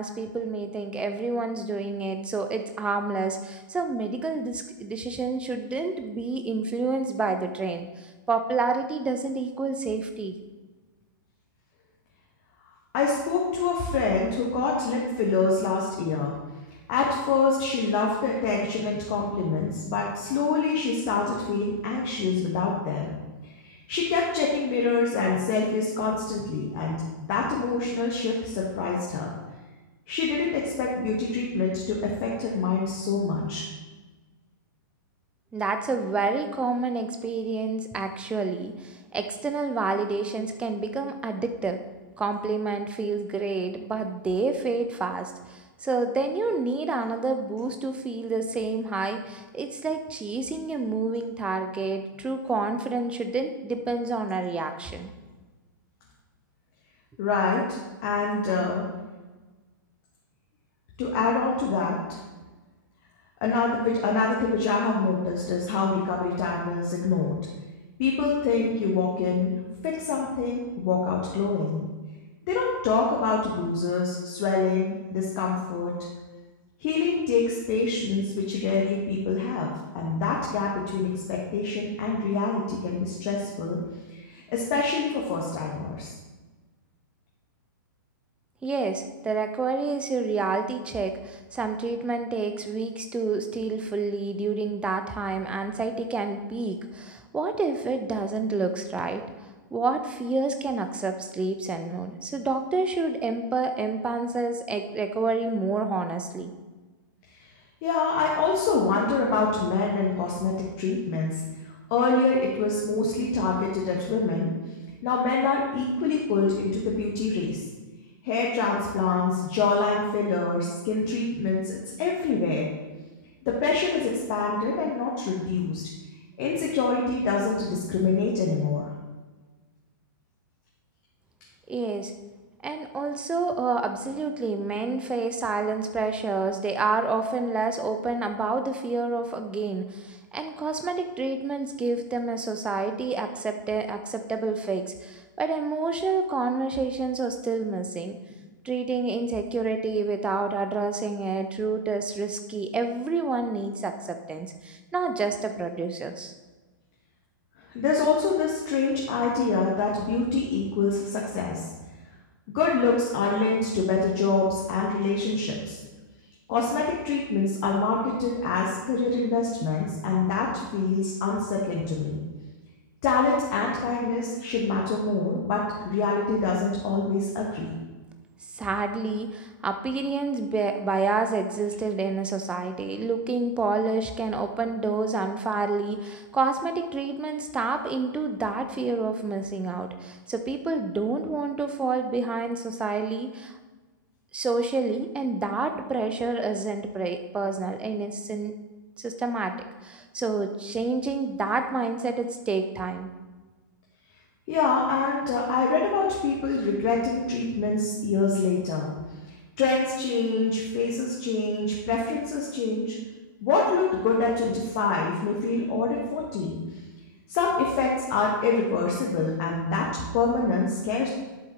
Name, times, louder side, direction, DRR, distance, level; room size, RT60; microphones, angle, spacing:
voice 1, 0.0-10.3 35.5-41.8 42.2-55.1 88.6-99.2 99.7-106.5 131.7-132.1 132.6-148.2 148.6-156.3 178.5-193.6 194.3-198.5 199.0-199.5 199.8-203.1, right 3 dB, 10° right, 7 dB, 0.6 m, -28 dB
voice 2, 12.9-16.3 16.9-23.1 23.6-29.3 30.1-33.7 57.2-57.6 58.0-58.8 61.0-62.2 63.4-67.4 68.0-69.5 69.8-71.8 72.5-75.9 76.8-79.7 79.9-83.8 84.1-86.1 107.3-107.4 107.8-114.5 115.0-117.6 118.2-122.7 123.4-125.8 126.4-128.9 157.6-161.7 162.5-165.8 166.5-172.2 173.0-177.7 204.5-208.9 209.3-213.0 213.4-216.6 217.3-221.1, left 4 dB, 40° left, -2 dB, 1.4 m, -26 dB
11.0 x 7.2 x 3.1 m, 1.2 s
figure-of-eight pair, 110°, 11 cm